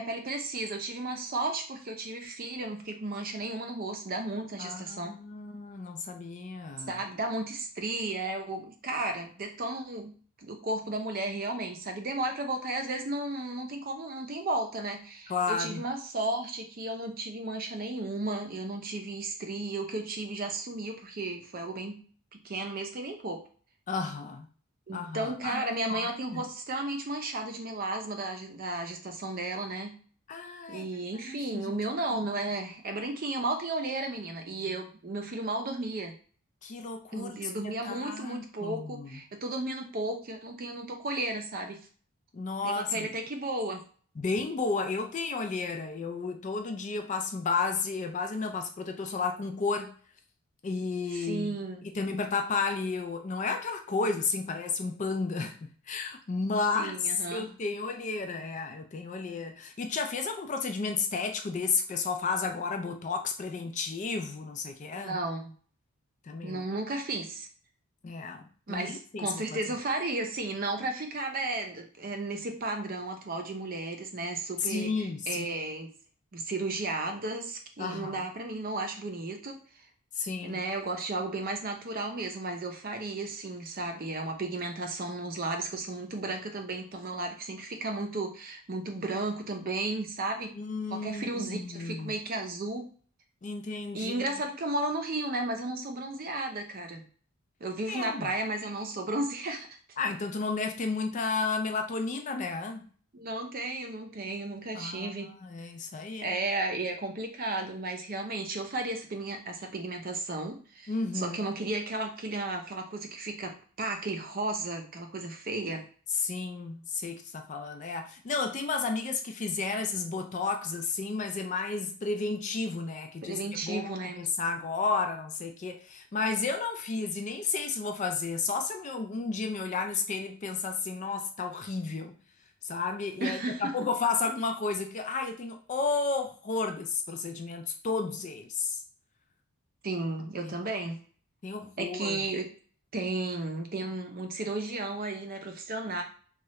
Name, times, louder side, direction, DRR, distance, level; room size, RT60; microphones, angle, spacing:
voice 1, 0.0-5.2 6.9-22.0 22.3-23.4 24.9-30.0 30.7-36.1 37.1-41.9 42.6-43.8 51.1-51.9 56.7-57.5 64.9-65.5 66.4-67.5 68.7-74.9 75.3-75.9 76.3-79.9 80.4-90.5 90.9-92.9 93.9-97.0 97.6-99.8 103.1-105.4 106.2-115.9 123.2-124.3 133.2-133.6 139.8-141.0 141.8-142.5 142.9-146.0, right 2 dB, 40° right, 4 dB, 0.5 m, -34 dB
voice 2, 4.6-7.0 15.3-15.8 23.9-24.5 24.9-25.6 25.9-26.4 30.3-30.9 31.2-31.8 36.6-39.2 42.3-43.1 44.2-49.9 50.6-51.6 51.8-65.2 66.3-66.6 68.0-69.6 74.6-75.5 77.8-78.2 80.2-80.6 90.5-92.1 93.4-94.3 97.9-98.3 100.0-102.9 104.7-105.1 105.4-106.4 110.9-111.4 116.2-132.2 132.6-138.8 140.4-140.5 141.4-142.2, left 4 dB, 35° left, 5 dB, 0.3 m, -32 dB
2.8 x 2.3 x 3.1 m, 0.43 s
head